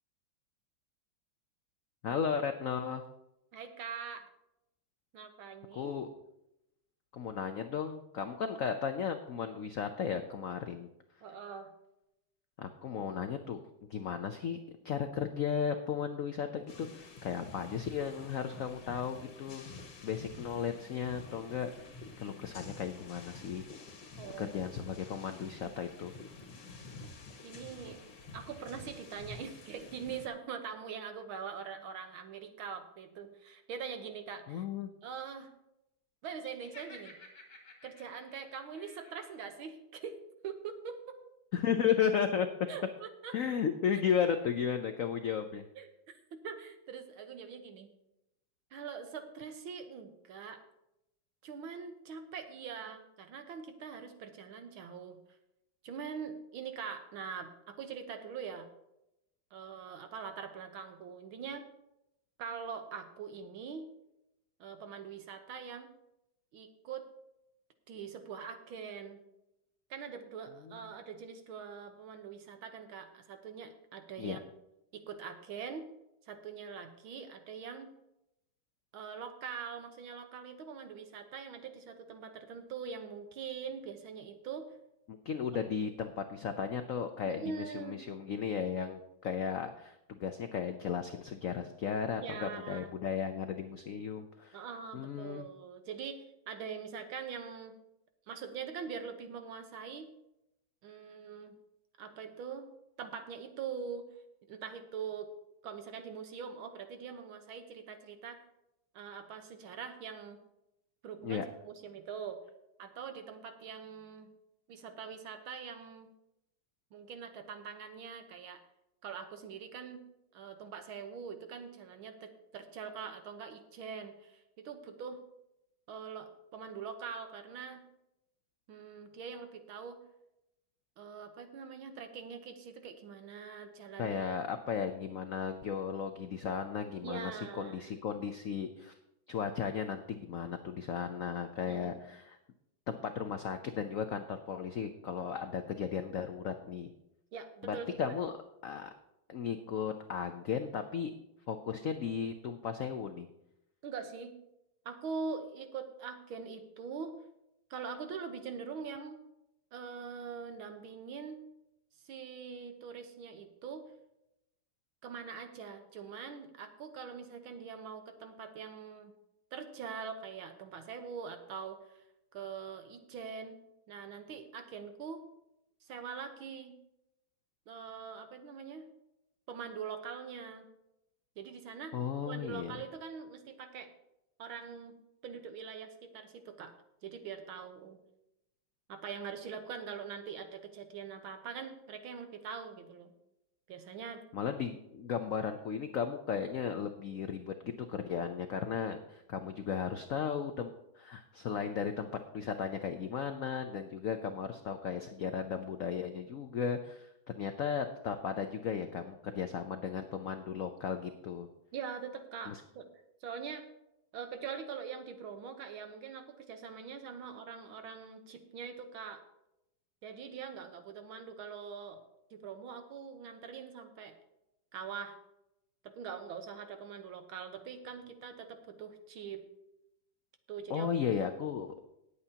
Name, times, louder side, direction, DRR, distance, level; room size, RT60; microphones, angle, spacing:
voice 1, 2.0-3.0 5.7-6.1 7.1-10.9 12.6-13.6 13.9-14.6 14.8-19.7 20.0-21.7 22.2-23.7 24.4-26.1 34.5-34.9 41.5-42.5 43.3-45.7 70.6-70.8 74.2-74.4 85.1-94.6 94.9-95.5 111.2-111.5 134.0-139.0 139.3-142.4 142.9-146.9 147.6-148.4 148.6-148.9 149.3-151.1 151.5-153.3 181.9-182.8 194.3-202.1 202.3-211.5 212.5-212.6 230.7-231.7, left 7 dB, 85° left, 7 dB, 0.7 m, -35 dB
voice 2, 3.5-4.3 5.1-5.9 11.2-11.7 24.2-24.6 27.4-28.0 28.3-34.7 35.0-35.5 36.2-37.2 37.8-40.2 40.4-41.2 42.7-43.6 43.9-44.0 45.8-47.9 48.7-50.6 51.4-55.2 55.8-58.7 59.5-61.7 62.4-63.9 64.6-65.9 66.5-67.1 67.9-69.2 69.9-74.4 74.9-75.9 76.3-77.9 78.9-84.7 85.5-85.6 87.3-88.0 92.2-92.9 94.5-97.7 98.3-100.1 100.8-101.6 102.0-102.7 103.0-104.0 104.5-105.3 105.6-108.4 108.9-110.4 111.0-112.4 112.8-114.3 114.7-116.1 116.9-118.6 119.0-120.0 120.3-125.2 125.9-127.8 128.7-130.0 131.0-134.2 137.0-137.9 141.7-141.9 147.3-148.2 153.8-154.3 154.9-157.2 157.7-159.2 159.7-161.4 162.0-163.8 165.0-169.1 169.5-171.8 172.3-173.6 173.9-175.2 175.8-176.8 177.7-178.9 179.5-180.6 181.4-181.9 182.3-183.9 184.4-185.0 185.2-186.7 187.0-188.0 188.9-193.1 193.7-194.2 211.7-212.9 213.2-213.6 214.1-219.2 220.0-222.0 222.3-224.1 224.7-225.2 225.8-229.4 230.5-230.9, right 6 dB, 80° right, 7 dB, 1.9 m, -43 dB
sound 1, 16.7-30.3, left 3 dB, 65° left, 2.0 m, -49 dB
Laughter, 36.4-39.4, left 1 dB, 40° left, 2.7 m, -54 dB
18.5 x 8.2 x 2.8 m, 0.85 s
omnidirectional pair, 2.2 m